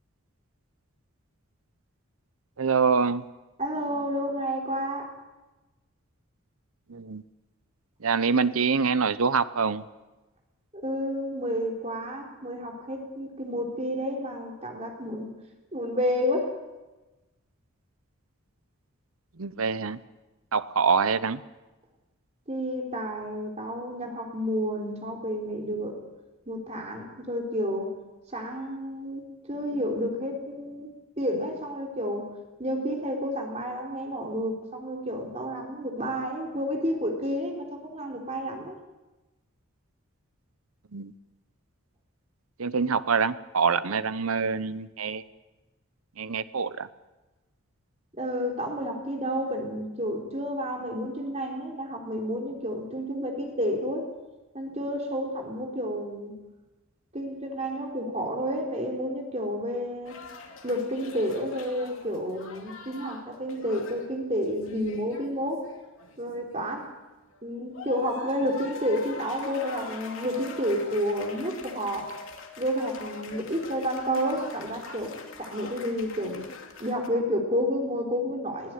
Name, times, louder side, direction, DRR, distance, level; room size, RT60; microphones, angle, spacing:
voice 1, 2.6-3.3 6.9-7.2 8.0-9.8 19.4-20.0 20.5-21.4 40.9-41.1 42.6-45.2 46.2-46.9, right 5 dB, 80° right, 14 dB, 0.8 m, -25 dB
voice 2, 3.6-5.1 10.7-15.3 15.7-16.5 22.5-25.9 26.5-27.9 28.3-32.3 32.6-38.8 48.1-54.1 54.5-56.4 57.1-60.1 60.6-65.6 66.2-66.9 67.4-72.1 72.6-76.5 76.8-78.7, equal, 30° right, 1 dB, 3.7 m, -30 dB
sound 1, 60.0-64.1 64.4-66.2 66.6-67.4 67.7-77.1, left 3 dB, 65° left, 2.6 m, -43 dB
21.0 x 14.5 x 9.3 m, 1.1 s
head